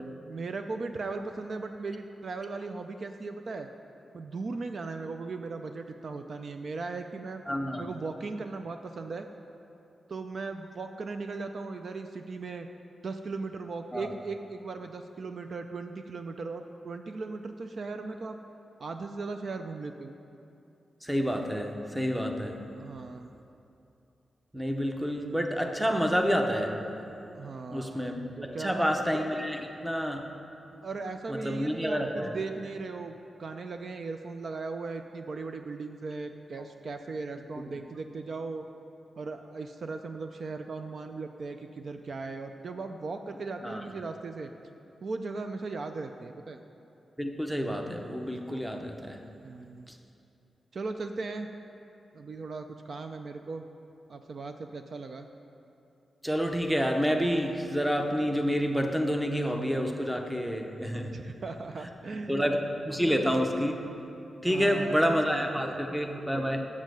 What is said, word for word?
मेरे को भी ट्रैवल पसंद है, बट मेरी ट्रैवल वाली हॉबी कैसी है पता है? दूर नहीं जाना है मेरे को, क्योंकि मेरा बजट इतना होता नहीं है। मेरा है कि मैं मेरे को हाँ वॉकिंग करना बहुत पसंद है, तो मैं वॉक करने निकल जाता हूँ इधर ही सिटी में। दस किलोमीटर वॉक, एक हाँ एक एक बार में दस किलोमीटर, ट्वेंटी किलोमीटर। और ट्वेंटी किलोमीटर तो शहर में तो आप आधे से ज़्यादा शहर घूम लेते हो। सही बात है, सही बात है। हाँ नहीं बिल्कुल, बट अच्छा मज़ा भी आता है हाँ। उसमें, तो क्या अच्छा पास टाइम है इतना, और ऐसा भी मतलब नहीं है नहीं कि लगा आप कुछ रहता है। देख नहीं रहे हो, गाने लगे हैं, ईयरफोन लगाया हुआ है, इतनी बड़ी बड़ी बिल्डिंग्स है, कैश कैफे रेस्टोरेंट देखते देखते जाओ। और इस तरह से मतलब शहर का अनुमान भी लगता है कि किधर क्या है। और जब आप वॉक करके जाते हो ना किसी हाँ रास्ते से, तो वो जगह हमेशा याद रहती है, पता है। बिल्कुल सही बात है, वो बिल्कुल याद रहता है। हम्म, चलो चलते हैं, अभी थोड़ा कुछ काम है मेरे को। आपसे बात करके अच्छा लगा। चलो ठीक है यार, मैं भी ज़रा अपनी जो मेरी बर्तन धोने की हॉबी है उसको जाके थोड़ा खुशी लेता हूँ उसकी। ठीक है, हाँ बड़ा मज़ा आया बात करके। Bye bye.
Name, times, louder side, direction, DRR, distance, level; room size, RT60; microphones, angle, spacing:
voice 1, 0.3-3.7 4.1-7.4 7.8-9.3 10.1-12.7 13.0-18.4 18.8-20.1 22.7-23.3 27.3-28.1 28.4-29.0 30.8-38.7 39.2-44.5 45.0-46.6 49.4-49.9 50.7-51.5 52.1-53.7 54.1-55.3 61.1-62.6 64.5-65.7, right 3 dB, 45° right, 6 dB, 0.4 m, -38 dB
voice 2, 7.5-7.8 13.9-14.1 21.0-22.6 24.5-26.8 27.7-30.3 31.3-32.3 43.6-43.9 47.2-49.2 49.9-50.0 56.2-61.2 62.3-62.6 62.8-63.8 64.4-66.7, equal, 5° right, 3 dB, 0.7 m, -28 dB
7.3 x 7.2 x 7.7 m, 2.7 s
wide cardioid pair, 165°, 0 cm